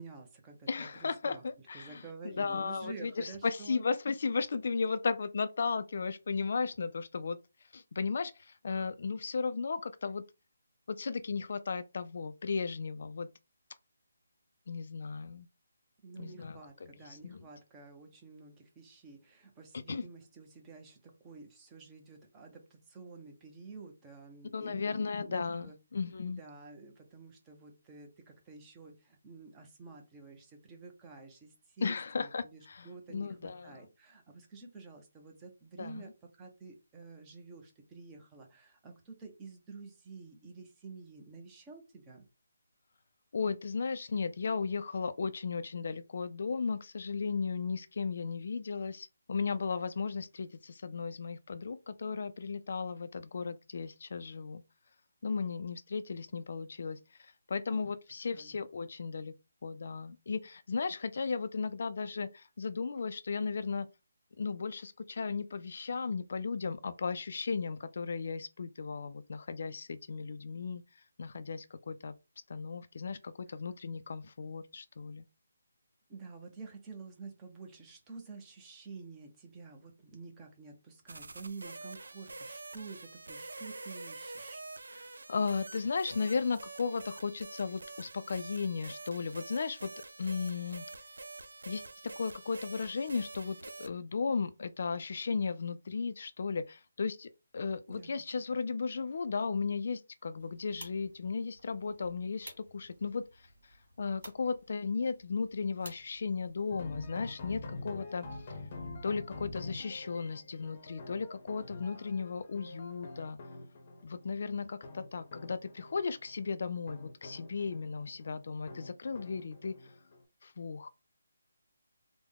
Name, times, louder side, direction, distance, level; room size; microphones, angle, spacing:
voice 1, 0.0-1.4 1.7-3.8 16.0-25.8 26.3-42.3 57.7-57.9 58.3-58.6 76.1-84.6 97.9-98.2, right 4 dB, 10° right, 0.6 m, -50 dB
voice 2, 0.7-7.4 7.7-10.2 10.9-13.3 14.7-15.5 16.2-16.6 17.1-17.4 19.9-20.0 24.5-26.4 31.8-33.8 35.8-36.0 43.3-54.6 55.2-59.3 59.6-63.9 64.4-70.8 71.2-72.1 72.5-75.2 85.3-89.9 90.2-90.9 91.7-91.8 92.2-108.2 108.5-108.6 109.0-113.4 114.0-119.7 120.4-120.9, left 5 dB, 50° left, 0.3 m, -35 dB
sound 1, 81.1-93.9, right 3 dB, 85° right, 0.4 m, -47 dB
sound 2, 100.4-106.8, right 2 dB, 65° right, 1.7 m, -55 dB
sound 3, 106.7-120.2, left 2 dB, 30° left, 0.7 m, -46 dB
3.5 x 2.1 x 3.4 m
hypercardioid pair, 170°, 0 cm